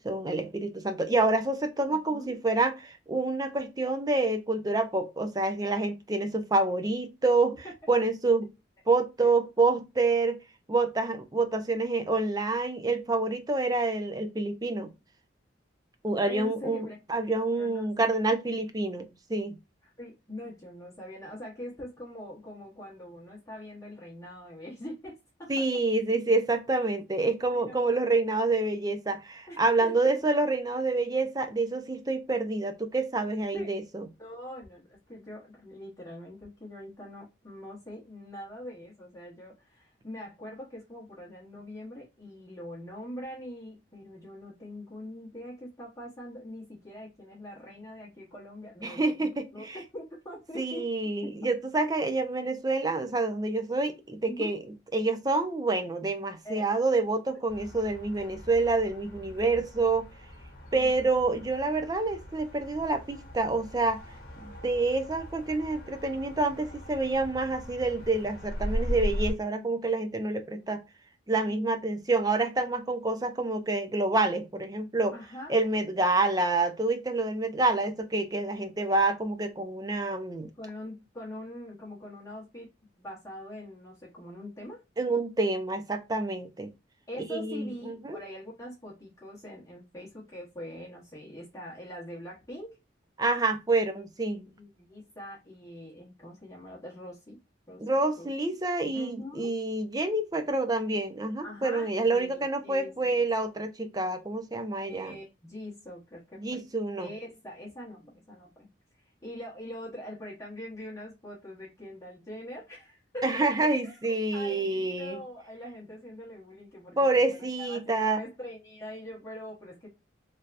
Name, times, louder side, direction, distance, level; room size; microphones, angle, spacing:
voice 1, 0.0-8.4 8.9-10.4 10.7-14.9 16.0-19.6 25.5-34.1 48.8-49.8 50.5-54.6 54.9-60.1 60.7-64.0 64.4-70.8 71.3-75.1 75.5-80.5 85.0-86.7 87.3-88.2 93.2-94.5 97.8-105.2 106.4-107.1 113.2-115.2 117.0-118.2, right 3 dB, 20° right, 0.5 m, -27 dB
voice 2, 1.9-2.4 7.6-7.7 9.2-9.3 16.2-17.0 17.6-17.9 19.8-25.6 27.5-28.4 29.5-30.2 33.5-33.8 34.2-49.3 49.5-50.9 51.2-51.3 54.2-54.5 56.4-56.7 59.1-59.6 60.7-60.9 69.4-69.8 70.5-70.7 71.4-71.8 75.1-75.6 80.6-82.7 83.0-84.8 87.1-92.8 94.6-97.4 97.7-97.8 98.2-98.3 98.9-99.5 101.4-103.1 104.8-106.6 107.0-108.7 109.0-114.0 114.3-119.9, left 1 dB, 20° left, 1.0 m, -43 dB
sound 1, 57.5-69.3, equal, 50° left, 1.1 m, -39 dB
3.3 x 2.7 x 2.4 m
head